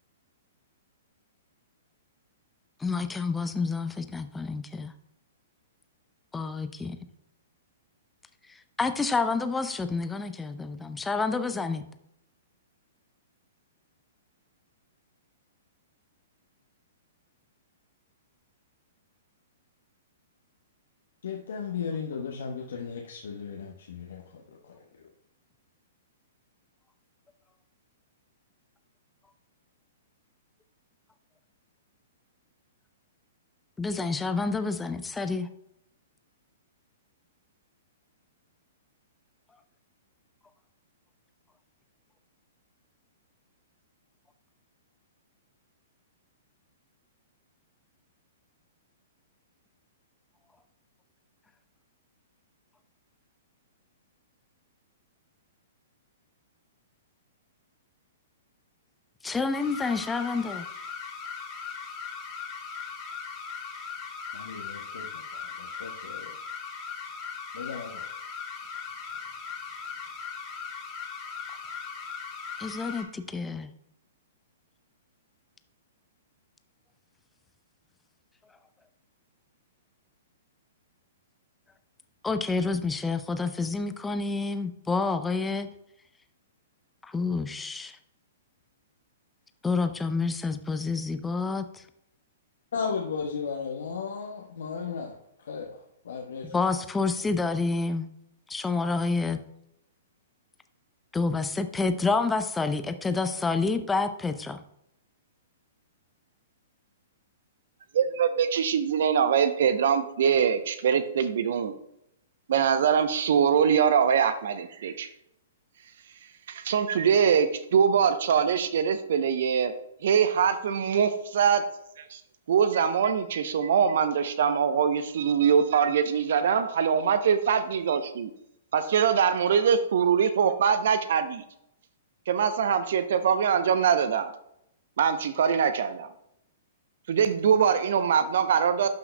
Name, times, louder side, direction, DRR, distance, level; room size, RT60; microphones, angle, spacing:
voice 1, 2.8-4.9 6.3-7.0 8.8-11.8 33.8-35.5 59.2-60.7 72.6-73.7 82.2-85.7 87.0-88.0 89.6-91.8 96.5-98.1 98.5-99.4 101.1-104.6, left 4 dB, 10° left, 9 dB, 0.6 m, -28 dB
voice 2, 21.2-24.4 24.7-25.1 64.3-66.3 67.5-68.0 92.7-95.7 96.0-96.5, left 6 dB, 65° left, 1 dB, 0.9 m, -35 dB
sound 1, 59.5-73.0, left 6 dB, 25° left, 1.7 m, -39 dB
voice 3, 107.9-111.8 112.5-115.1 116.5-119.7 120.0-121.6 122.1-122.2 122.5-128.3 128.7-131.4 132.3-134.3 135.0-136.1 137.1-138.9, right 7 dB, 60° right, 11 dB, 0.6 m, -23 dB
11.5 x 5.8 x 2.2 m, 0.77 s
figure-of-eight pair, 115°, 0 cm